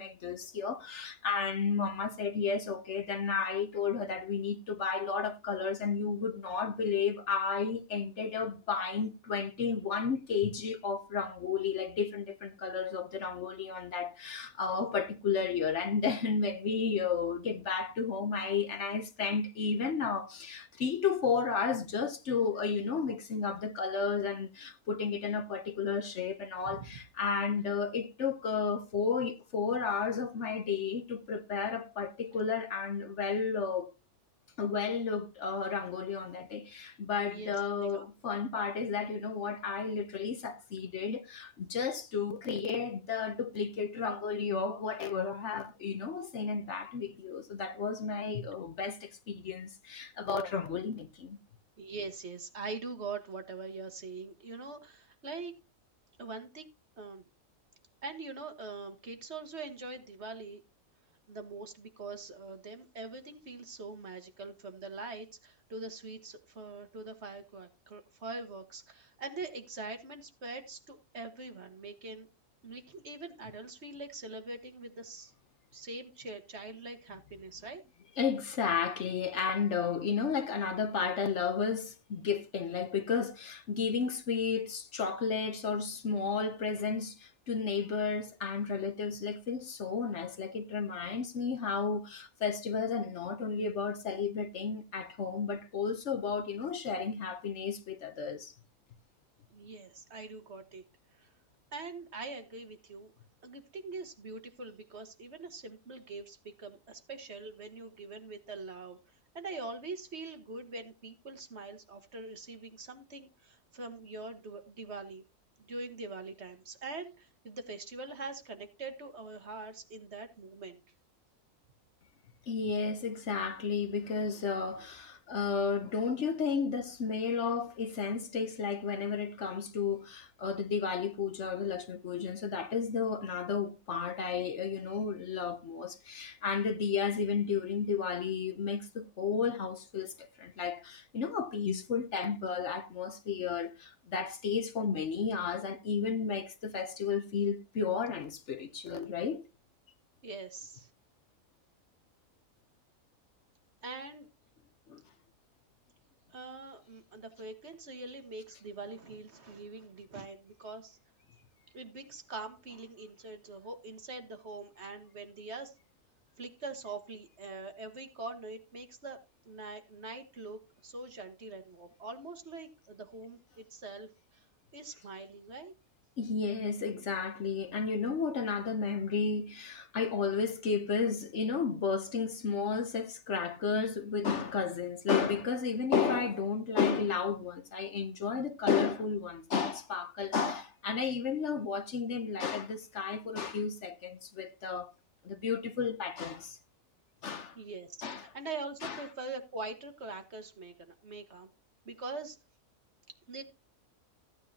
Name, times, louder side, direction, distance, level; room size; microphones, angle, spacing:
voice 1, 0.0-33.9 34.6-51.4 78.2-98.5 122.5-149.4 154.9-155.0 176.2-194.9 195.2-196.6 197.2-197.6 198.0-198.3 198.8-199.0, left 5 dB, 60° left, 1.1 m, -33 dB
voice 2, 37.3-38.1 51.8-55.5 56.2-56.7 57.0-57.2 58.0-60.6 61.3-72.3 72.6-75.3 75.7-77.8 99.5-100.8 101.2-101.3 101.7-103.1 103.4-109.0 109.3-115.2 115.6-120.8 150.2-150.9 153.8-154.3 156.3-161.0 161.7-165.7 166.4-174.4 174.7-175.7 197.5-201.5 201.8-202.4 203.3-203.4, right 3 dB, 50° right, 1.7 m, -43 dB
14.5 x 9.1 x 2.8 m
omnidirectional pair, 1.5 m